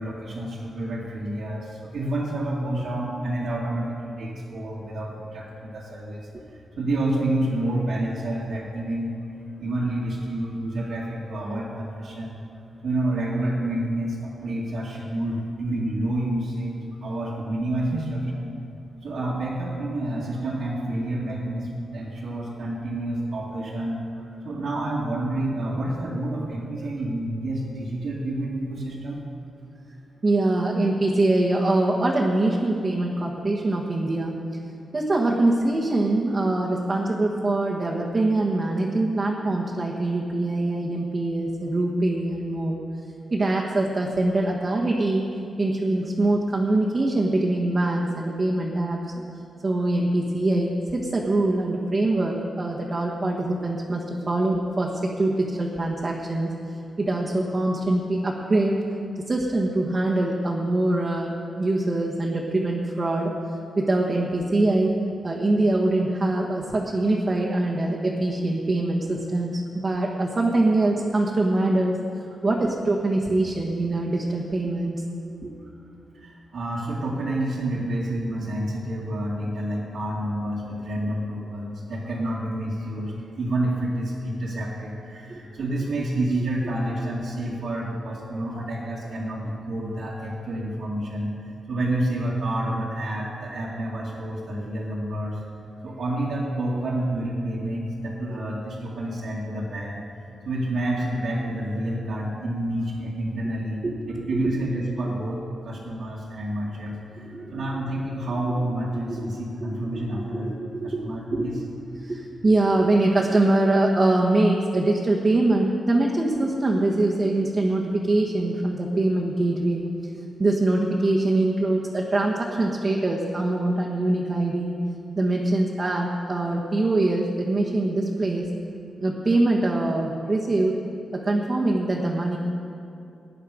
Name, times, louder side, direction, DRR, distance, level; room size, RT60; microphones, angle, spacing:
voice 1, 0.0-9.1 9.6-12.4 12.8-16.8 17.0-18.5 19.0-24.0 24.4-29.2 76.1-95.4 95.8-100.0 100.4-110.5 110.8-111.6, right 1 dB, 75° right, -7 dB, 2.2 m, -29 dB
voice 2, 30.2-34.4 34.9-42.8 43.3-45.2 45.6-49.0 49.6-56.5 57.0-58.8 59.1-63.3 63.8-64.9 65.2-72.0 72.4-75.0 75.4-75.5 85.3-85.4 103.8-103.9 104.3-104.5 107.3-107.6 109.1-109.3 109.6-111.5 112.0-119.8 120.4-124.8 125.2-128.5 129.0-130.7 131.1-132.4, right 2 dB, 35° right, -2 dB, 1.3 m, -23 dB
18.5 x 10.0 x 5.1 m, 2.6 s
wide cardioid pair, 115°, 0 cm